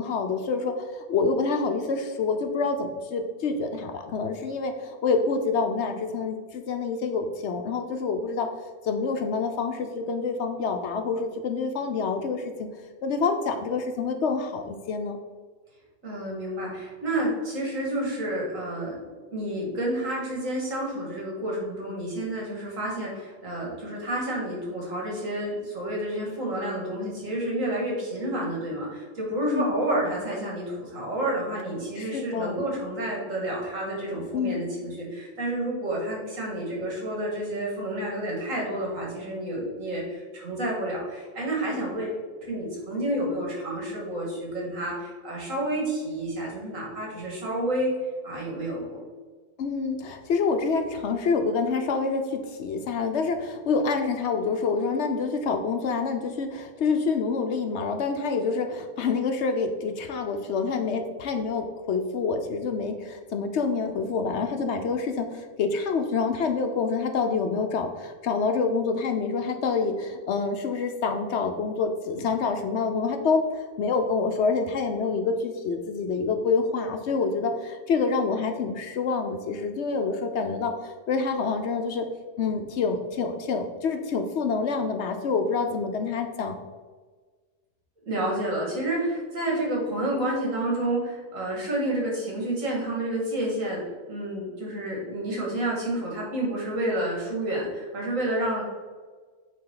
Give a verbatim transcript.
好的，所以说我又不太好意思说，就不知道怎么去拒绝他吧。可能是因为我也顾及到我们俩之前之间的一些友情，然后就是我不知道怎么用什么样的方式去跟对方表达，或者说去跟对方聊这个事情，跟对方讲这个事情会更好一些呢？呃，明白。那其实就是，呃，你跟他之间相处的这个过程中，你现在就是发现，呃，就是他向你吐槽这些所谓的这些负能量的东西，其实是越来越频繁的，对吗？就不是说偶嗯，尔他才向你吐槽，偶尔的话，你其实是的，是能够承载得了他的这种负面的嗯，情绪。但是如果他像你这个说的这些负能量有点太多的话，其实你有你也承载不了。哎，那还想问，就是你曾经有没有尝试过去跟他，呃，稍微提一下，就是哪怕只是稍微，啊，有没有过？嗯，其实我之前尝试有过跟他稍微的去提一下的，但是我有暗示他，我就说我就说那你就去找工作呀，那你就去就是去努努力嘛。然后，但是他也就是把那个事儿给给岔过去了，他也没他也没有回复我，其实就没怎么正面回复我吧。然后他就把这个事情给岔过去，然后他也没有跟我说他到底有没有找找到这个工作，他也没说他到底嗯、呃是不是想找工作，想找什么样的工作，他都没有跟我说，而且他也没有一个具体的自己的一个规划，所以我觉得这个让我还挺失望的。其实，就因为有的时候感觉到，就是他好像真的就是，嗯，挺挺挺，就是挺负能量的吧，所以我不知道怎么跟他讲。了解了，其实在这个朋友关系当中，呃，设定这个情绪健康的这个界限，嗯，就是你首先要清楚，它并不是为了疏远，而是为了让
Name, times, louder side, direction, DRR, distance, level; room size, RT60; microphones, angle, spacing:
voice 1, 0.0-8.5 8.8-12.7 13.0-15.2 29.4-29.7 32.0-32.6 34.3-34.6 49.6-82.1 82.4-86.6, left 4 dB, 65° left, 6 dB, 0.9 m, -27 dB
voice 2, 16.0-48.0 48.2-49.0 88.1-98.6, right 1 dB, 80° right, -3 dB, 2.3 m, -30 dB
8.6 x 3.6 x 3.8 m, 1.4 s
omnidirectional pair, 1.4 m